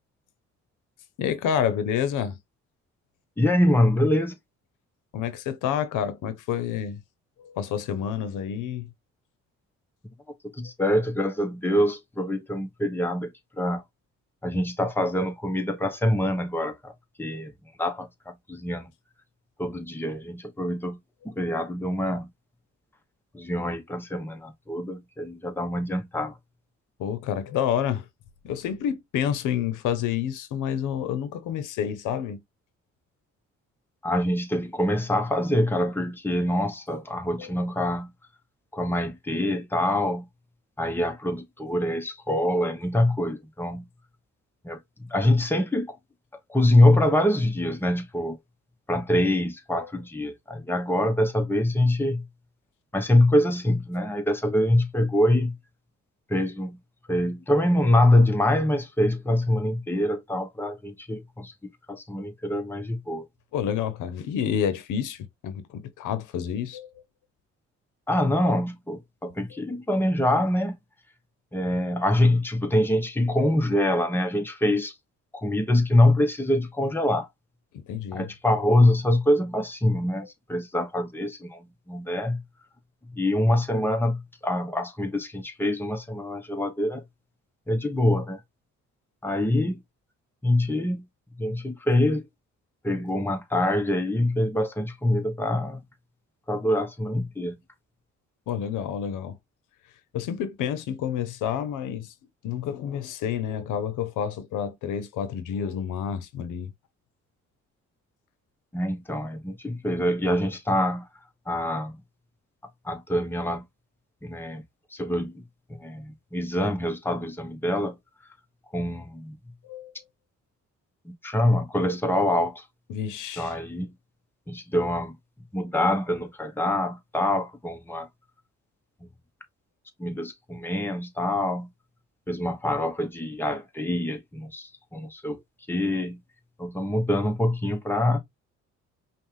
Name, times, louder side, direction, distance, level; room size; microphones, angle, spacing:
voice 1, 1.2-2.4 5.1-7.0 7.4-8.9 27.0-28.1 28.4-32.4 37.4-37.5 49.8-49.9 53.9-54.1 63.5-66.9 69.5-69.6 77.9-78.3 98.5-99.4 100.1-102.1 102.4-106.7 119.6-119.9 122.9-123.6, left 9 dB, 90° left, 0.8 m, -29 dB
voice 2, 3.4-4.4 10.5-13.3 13.6-13.8 14.4-16.9 17.2-17.5 17.8-18.9 19.6-21.0 21.2-22.3 23.3-26.3 34.0-38.1 38.7-40.3 40.8-43.8 44.6-46.0 46.5-48.4 48.9-52.2 52.9-55.5 56.3-56.8 57.1-61.5 61.9-63.3 68.1-70.8 71.5-74.9 75.3-77.3 78.1-82.4 83.1-87.0 87.7-88.4 89.2-89.8 90.4-91.0 91.4-92.2 92.8-95.9 96.5-97.5 108.7-111.0 111.5-112.0 112.8-113.6 114.2-114.6 114.9-115.4 115.8-117.9 118.7-119.4 121.1-122.6 123.4-123.9 124.5-125.1 125.5-128.1 130.0-131.7 132.3-135.4 135.7-136.2 136.6-138.2, left 1 dB, 5° left, 0.9 m, -25 dB
5.4 x 2.4 x 3.2 m
cardioid pair, 90°, 30 cm